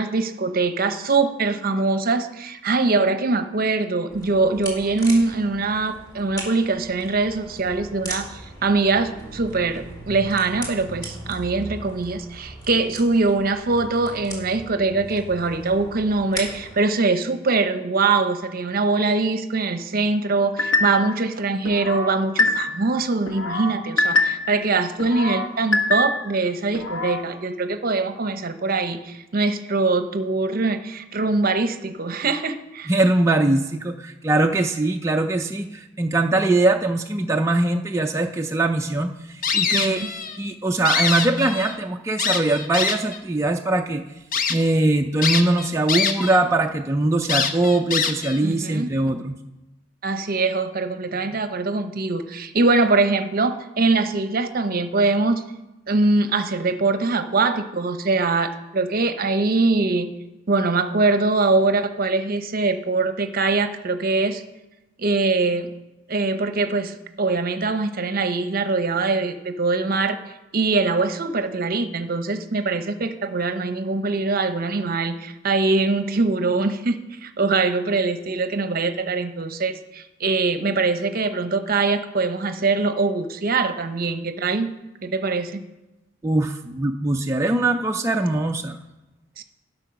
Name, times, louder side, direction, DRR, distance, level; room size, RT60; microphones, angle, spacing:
voice 1, 0.0-32.9 39.7-40.1 48.4-48.9 50.0-55.4 55.9-60.1 60.5-64.4 65.0-65.7 66.1-70.2 70.5-84.7 85.0-85.6 89.4-89.5, right 3 dB, 50° right, 9 dB, 0.7 m, -23 dB
sound 1, 4.1-16.8, right 1 dB, 25° left, 2.6 m, -38 dB
sound 2, 20.6-21.2 21.6-22.9 23.3-24.6 25.0-26.3 26.7-27.2, left 2 dB, 70° left, 1.0 m, -24 dB
voice 2, 32.9-40.0 40.4-44.0 44.5-49.4 86.2-88.8, right 2 dB, 15° right, 2 dB, 0.4 m, -22 dB
sound 3, 39.4-40.4 40.7-41.8 42.2-43.2 43.8-43.9 44.3-44.6 45.2-46.4 46.7-46.8 47.3-48.4, left 6 dB, 45° left, 0.8 m, -24 dB
11.5 x 6.8 x 5.8 m, 1.0 s
head